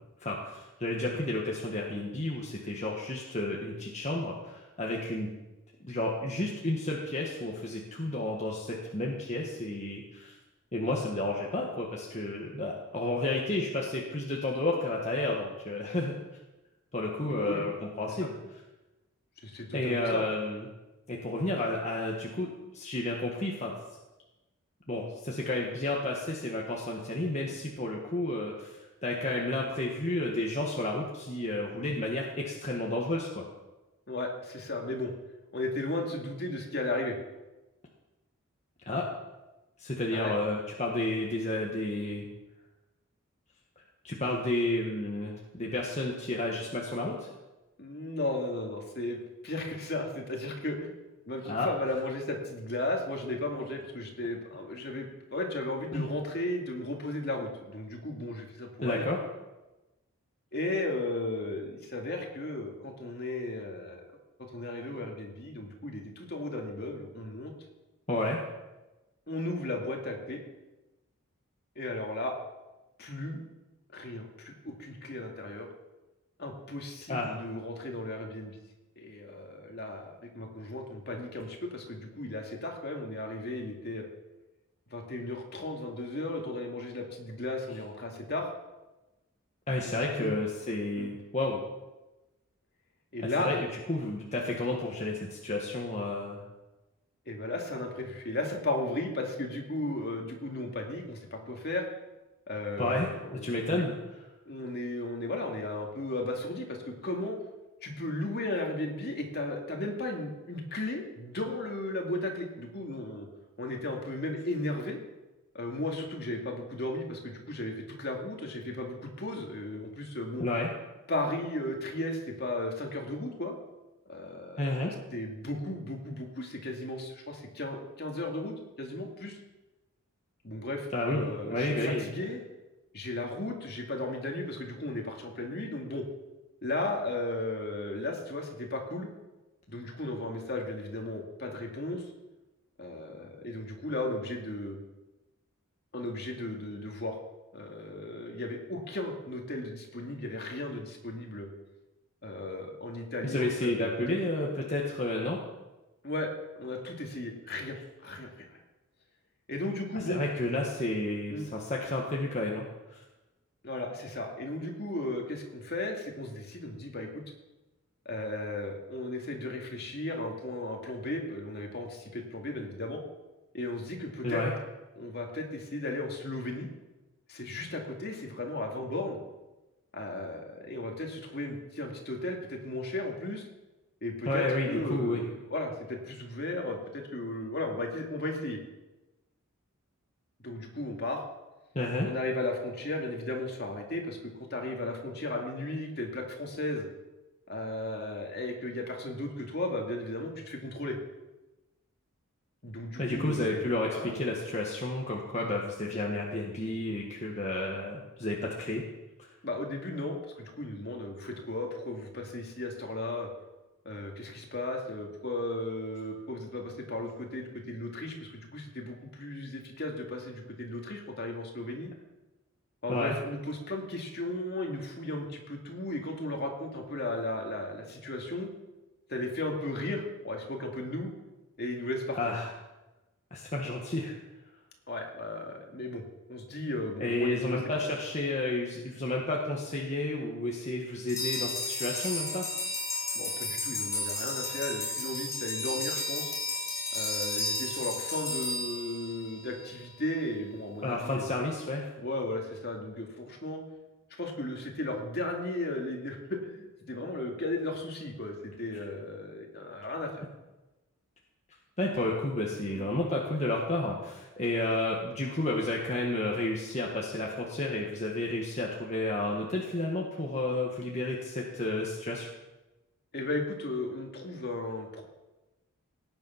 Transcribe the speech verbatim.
Enfin, j'avais déjà pris des locations d'Airbnb où c'était genre juste, heu, une petite chambre avec une genre juste une seule pièce où on faisait tout dans dans cette même pièce et et moi ça me dérangeait pas quoi parce que, bah, en vérité je passais plus de temps dehors qu'à l'intérieur donc heu, pour le coup, Oui, heu, c'est ça. compréhensible. C'est c'est Et totalement ça. hem et pour revenir à à du coup, si j'ai bien compris, enfin, bon, ça s'est quand même bien passé ces vacances en Italie, même si pour le coup, heu, tu avais quand même l'imprévu, heu, des gens sur la route qui, heu, roulaient de manière extrêmement dangereuse, quoi. Ouais, c'est ça, mais bon, on était loin de se douter de ce qui allait arriver. Ah? C'est-à-dire, Ouais. heu, tu parles des des a des tu parles des, mmh, des personnes qui réagissent mal sur la route? Non, non, non, non, c'est pire que ça. C'est-à-dire que ma petite femme, elle Ah! a mangé sa petite glace. Moi, j'en ai pas mangé parce que j'étais p j'avais en fait, j'avais envie de rentrer, de me reposer de la route. Donc du coup, bon, j'ai fait ça pour elle D'accord. et heu, il s'avère que quand on est, heu, quand on est arrivé au Airbnb, donc du coup, il était tout en haut d'un immeuble, on monte, Ouais. on ouvre la boîte à clés et alors là, plus rien, plus aucune clé à l'intérieur. Impossible de Ah! rentrer dans le Airbnb et heu, là, avec ma conjointe, on panique un petit peu parce que du coup, il est assez tard quand même. On est arrivé, il était vingt et une heures trente-vingt-deux heures, le temps d'aller manger de la petite glace, on est rentré assez tard. Ah oui, c'est vrai Donc que mmh c'est waouh! et Ah, c'est vrai là et du coup, vous tu as fait comment pour gérer cette situation, heu? et bah, là, c'est un imprévu et là, ça part en vrille parce que du coup, heu, du coup, nous, on panique, on sait pas quoi faire. Ouais, Heu, bah, tu on est m'étonnes. on est on est voilà, on est un peu abasourdi parce que comment tu peux louer un Airbnb et tu as tu as même pas une une clé dans le la boîte à clés? Du coup, nous, on on était un peu même énervés. Heu, moi, surtout que j'avais pas beaucoup dormi parce que du coup, j'avais fait toute la route, j'ai fait pas beaucoup de pauses, heu, en plus, heu, bon, Ouais. Paris, heu, Trieste, c'est pas, heu, cinq heures de route, quoi. Heu, Mmh donc mh. c'était beaucoup, beaucoup, beaucoup, c'est quasiment je crois, c'est quin quinze heures de route, quasiment, plus. Bon bref, Ah oui, heu, je oui, suis bah oui. fatigué, j'ai la route, j'ai pas dormi de la nuit parce que du coup on est parti en pleine nuit, donc bon, là, heu, là, c tu vois, c'était pas cool. Donc du coup, on envoie un message, bien évidemment, pas de réponse, heu et donc du coup, là, on est obligé de on est obligé de de de voir. Heu, il y avait aucun hôtel de disponible, il y avait rien de disponible, heu, en Vous Italie avez en essayé termes d'hôtel. d'appeler, heu, peut-être, heu, non? Ouais, on a tout essayé, rien, rien, rien, rien et donc du Ah, coup, c'est bon vrai que là, c'est mmh. c'est un sacré imprévu quand même, hein. Voilà, c'est ça et donc du coup, heu, qu'est-ce qu'on fait? C'est qu'on se décide, on se dit: «Bah, écoute, heu, on essaye de réfléchir à un point un plan B», heu, on n'avait pas anticipé de plan B, bien évidemment et on se dit que peut-être, Ouais. on va peut-être essayer d'aller en Slovénie. C'est juste à côté, c'est vraiment à vingt bornes, heu et on va peut-être se trouver une petit un petit hôtel, peut-être moins cher en plus et Ouais, peut-être oui, que, du coup, oui. heu, voilà, c'est peut-être plus ouvert, heu, peut-être que, voilà, on va essayer on va essayer. Donc du coup, on part. Mmh On mh. arrive à la frontière, bien évidemment, on se fait arrêter parce que quand tu arrives à la frontière à minuit, que tu as une plaque française, heu et qu'il y a personne d'autre que toi, bah, bien évidemment que tu te fais contrôler. Donc du Et du coup, coup, vous avez pu heu, leur voilà. expliquer la situation comme quoi, bah, vous aviez un Airbnb et que, bah, vous avez pas de clé? Bah, au début, non, parce que du coup, ils nous demandent: «Vous faites quoi? Pourquoi vous passez ici à cette heure-là? Heu, qu'est-ce qui se passe? Heu, pourquoi, heu, pourquoi vous êtes pas passés par l'autre côté, du côté de l'Autriche?» parce que du coup, c'était beaucoup plus efficace de passer du côté de l'Autriche quand tu arrives en Slovénie. Enfin bref, ils Ouais. nous posent plein de questions, ils nous fouillent un petit peu tout et quand on leur raconte un peu la la la la situation, ça les fait un peu rire. Bon, ils se moquent un peu de nous et ils nous laissent partir. Ah! Ah, c'est pas gentil. Ouais, ouais, ouais, ouais, mais bon, on se dit, heu: «Bon, au moins Et ils ils ont ont même osé, pas quoi». cherché, heu, ils ils vous ont même pas conseillé ou essayé de vous aider dans cette situation, même pas? Bon, pas du tout, ils en avaient rien à faire, ils avaient qu'une envie, c'était d'aller dormir, je pense. Heu, ils étaient sur leur fin de d'activité et bon, à mon À la fin avis, de heu, service, ouais. ouais, voilà, c'est ça. Donc heu, franchement, je pense que le c'était leur dernier, heu, les c'était vraiment le cadet de leurs soucis, quoi. C'était, heu, ils en avaient rien à faire. Ouais, pour le coup, bah, c'est vraiment pas cool de leur part et heu, du coup, bah, vous avez quand même, heu, réussi à passer la frontière et vous avez réussi à trouver un hôtel finalement pour, heu, vous libérer de cette, heu, situation? Et bah, écoute, heu, on trouve un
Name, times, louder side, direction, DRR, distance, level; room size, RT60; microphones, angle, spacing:
voice 1, 0.2-5.3 5.8-10.4 10.7-16.1 16.9-17.7 18.0-18.3 19.7-20.7 21.1-23.7 24.9-33.4 38.9-39.0 39.8-42.3 44.0-47.3 51.5-51.7 55.9-56.1 58.8-59.2 68.1-68.4 77.1-77.3 89.7-91.6 93.2-96.4 102.8-103.1 103.4-103.9 120.4-120.7 124.6-124.9 130.9-132.1 153.2-155.4 159.9-163.0 174.2-174.5 184.3-185.2 191.7-192.1 203.0-208.8 209.2-209.3 222.9-223.1 232.1-232.5 233.3-234.1 237.0-242.4 250.8-251.9 258.7-258.8 261.8-272.3, left 2 dB, 30° left, -2 dB, 1.6 m, -31 dB
voice 2, 17.2-17.6 18.2-18.3 19.4-20.2 34.1-35.1 35.5-37.2 40.1-40.3 47.8-49.2 49.4-50.9 51.3-59.1 60.5-64.0 64.5-67.5 69.3-70.4 71.8-72.4 73.0-73.4 73.9-75.7 76.4-78.6 79.0-84.0 84.9-88.5 89.8-90.3 91.0-91.1 93.1-93.5 97.3-101.8 102.5-103.8 104.5-107.4 107.8-113.3 113.6-115.0 115.5-120.4 121.1-123.5 124.1-129.4 130.4-132.4 132.9-136.0 136.6-139.1 139.7-142.0 142.8-144.8 145.9-147.2 147.5-151.5 152.2-154.2 156.0-158.4 159.5-160.2 161.3-161.5 163.6-167.2 168.1-173.0 173.5-174.4 175.0-176.7 177.3-179.2 179.9-183.4 184.0-188.6 190.4-191.2 192.0-196.9 197.5-201.0 202.6-203.5 203.9-204.2 209.4-213.3 213.9-221.9 222.8-228.5 229.1-231.1 231.6-232.2 234.9-236.0 236.3-237.6 243.1-246.3 246.9-251.3 252.0-253.6 254.2-260.1 262.7-262.9 273.1-275.0, left 2 dB, 50° left, 2 dB, 2.4 m, -35 dB
sound 1, 241.1-249.6, left 2 dB, 15° left, 4.1 m, -33 dB
17.5 x 9.7 x 5.8 m, 1.1 s
head